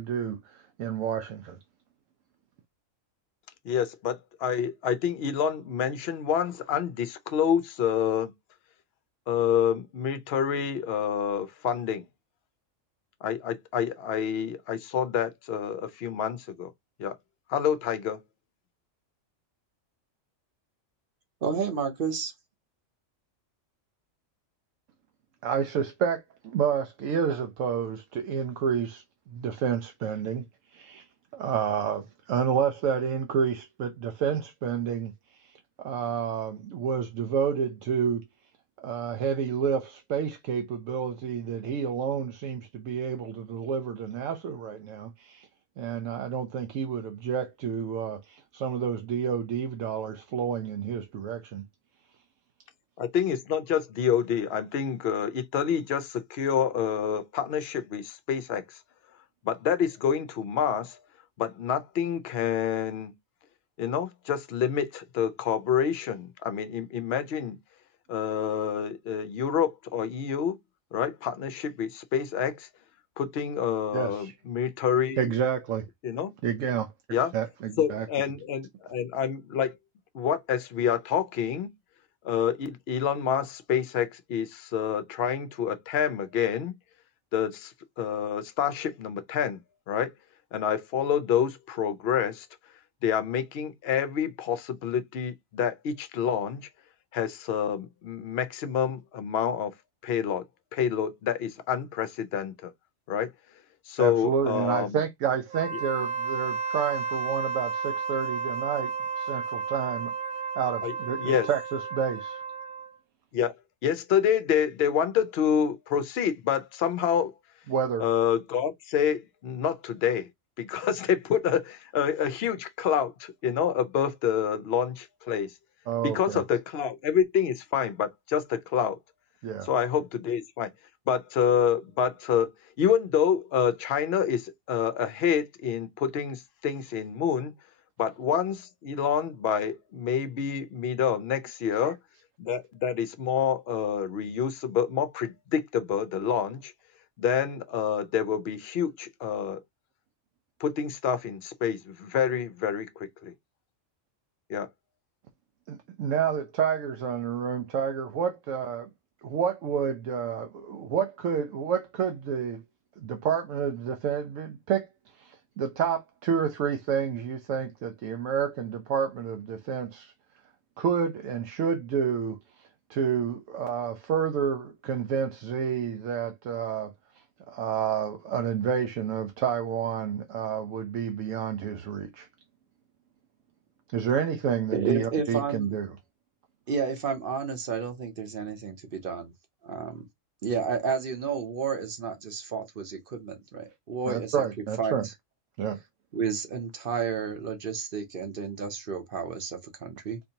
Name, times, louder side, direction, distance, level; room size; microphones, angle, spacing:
voice 1, 0.0-1.6 25.4-30.5 30.7-31.1 31.3-35.6 35.8-38.2 38.8-45.5 45.8-51.6 73.9-74.3 75.2-75.9 76.4-76.9 77.3-78.1 104.0-110.1 110.6-112.4 117.7-118.1 125.9-126.4 129.4-129.7 155.7-158.9 159.2-162.6 163.0-164.9 165.1-170.1 170.8-182.3 183.9-185.9 194.1-195.1 195.6-195.8, right 7 dB, 75° right, 0.9 m, -29 dB
voice 2, 3.6-8.3 9.3-12.1 13.2-16.7 17.0-17.2 17.5-18.2 53.0-58.8 59.4-61.0 61.4-63.1 63.8-67.6 68.1-70.6 70.9-72.7 73.2-75.3 76.0-76.3 77.1-77.3 77.8-79.8 80.1-81.7 82.2-86.7 87.3-89.6 89.9-90.1 90.5-92.5 93.0-96.6 97.1-99.7 100.0-100.4 100.7-102.7 103.1-103.3 103.9-105.0 105.7-105.8 110.8-111.5 113.3-113.5 113.8-117.3 118.0-120.3 120.6-125.5 126.0-129.0 129.6-130.7 131.1-132.5 132.8-137.5 138.0-142.0 142.4-146.7 147.2-149.6 150.6-153.3 154.5-154.7, left 8 dB, 60° left, 0.8 m, -27 dB
voice 3, 21.4-22.3 184.7-185.7 186.7-189.3 189.6-190.1 190.4-194.4 194.8-195.1 196.1-200.2, right 6 dB, 50° right, 0.9 m, -31 dB
Wind instrument woodwind instrument, 105.5-112.9, right 6 dB, 10° right, 0.4 m, -32 dB
4.4 x 2.7 x 2.8 m
omnidirectional pair, 1.4 m